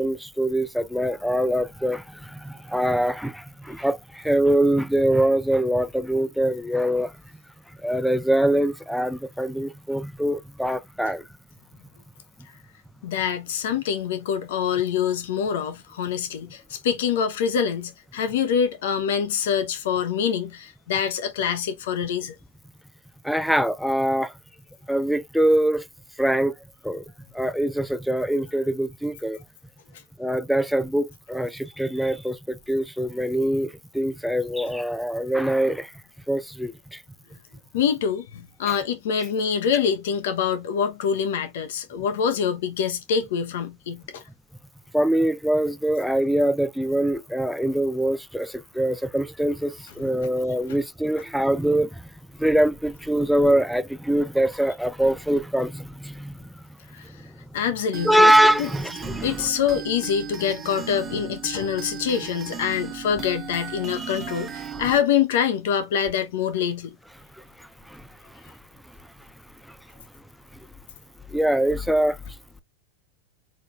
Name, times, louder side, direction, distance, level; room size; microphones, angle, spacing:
voice 1, 0.0-7.1 7.8-11.2 23.2-24.3 24.9-25.8 26.2-26.5 26.8-27.0 27.3-29.4 30.2-35.9 36.3-37.0 38.7-38.8 44.9-52.0 52.4-56.5 58.0-59.4 64.7-64.9 67.9-68.1 71.3-72.2, right 1 dB, ahead, 0.5 m, -23 dB
voice 2, 13.0-22.3 37.7-44.2 56.9-57.1 57.5-58.3 58.6-58.7 59.2-66.9, left 7 dB, 75° left, 1.2 m, -25 dB
sound 1, 57.9-65.0, right 8 dB, 30° right, 0.9 m, -36 dB
5.0 x 4.1 x 2.6 m
hypercardioid pair, 110°, 0 cm